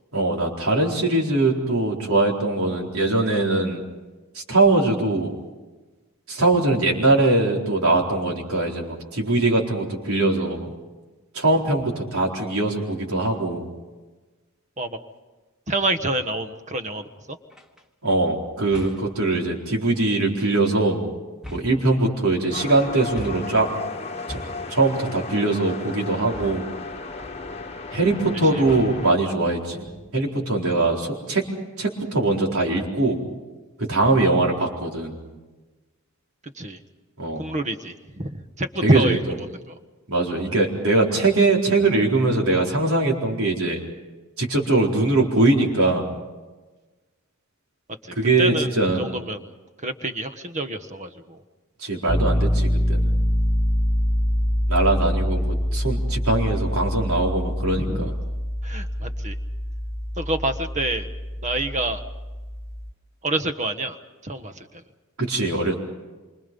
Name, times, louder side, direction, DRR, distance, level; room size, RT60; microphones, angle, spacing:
voice 1, 0.1-3.8 4.3-5.3 6.3-10.7 11.3-13.7 18.0-21.1 21.5-23.7 24.3-24.4 24.7-26.7 27.9-29.8 30.1-31.4 31.8-33.2 33.9-35.2 37.2-37.5 38.8-39.2 40.1-43.8 44.4-46.1 48.2-49.0 51.8-53.1 54.7-58.1 65.2-65.8, right 2 dB, 70° right, 0 dB, 4.3 m, -22 dB
voice 2, 15.7-17.4 21.6-21.8 28.5-28.6 36.5-36.8 37.4-39.7 48.0-49.4 49.8-51.4 57.8-58.1 58.6-59.4 60.2-61.1 61.4-62.0 63.2-64.8, right 1 dB, 35° right, 9 dB, 1.3 m, -27 dB
sound 1, 17.5-17.8 18.7-19.3 20.4-20.9 21.4-22.3 23.2-23.7 24.3-24.9 26.3-26.9 27.2-27.7 28.7-29.2 29.9-30.4, left 1 dB, 5° right, 1.6 m, -40 dB
sound 2, 22.5-29.1, left 3 dB, 30° left, 1.3 m, -34 dB
Piano, 52.1-62.9, equal, 15° left, 1.3 m, -25 dB
27.5 x 25.0 x 5.4 m, 1.2 s
head